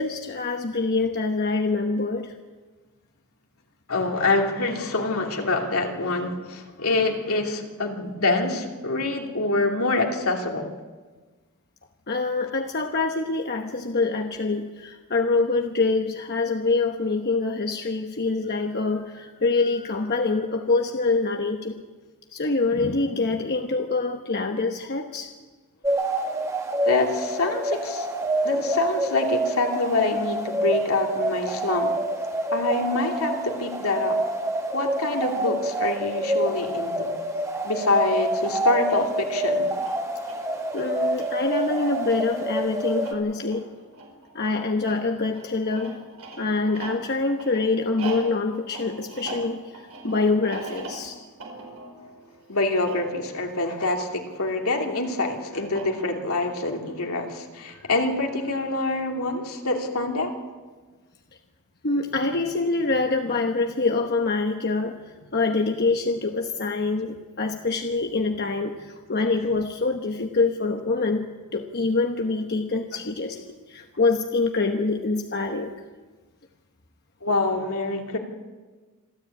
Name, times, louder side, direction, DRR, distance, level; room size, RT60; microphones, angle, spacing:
voice 1, 0.0-2.3 12.1-21.8 22.3-25.3 40.7-43.7 44.3-46.0 46.4-51.1 57.7-57.8 61.8-65.0 65.3-75.7, left 3 dB, 50° left, 4 dB, 1.1 m, -25 dB
voice 2, 3.9-10.7 26.8-28.1 28.4-31.9 32.5-34.2 34.7-37.2 37.6-39.7 52.5-60.3 72.9-73.0 77.2-78.2, left 2 dB, 75° left, 2 dB, 2.9 m, -26 dB
sound 1, 25.8-43.1, right 1 dB, 15° right, 2.1 m, -27 dB
sound 2, 38.9-54.5 55.6-56.4, right 2 dB, 85° right, 5.1 m, -42 dB
27.0 x 13.0 x 8.6 m, 1.3 s
head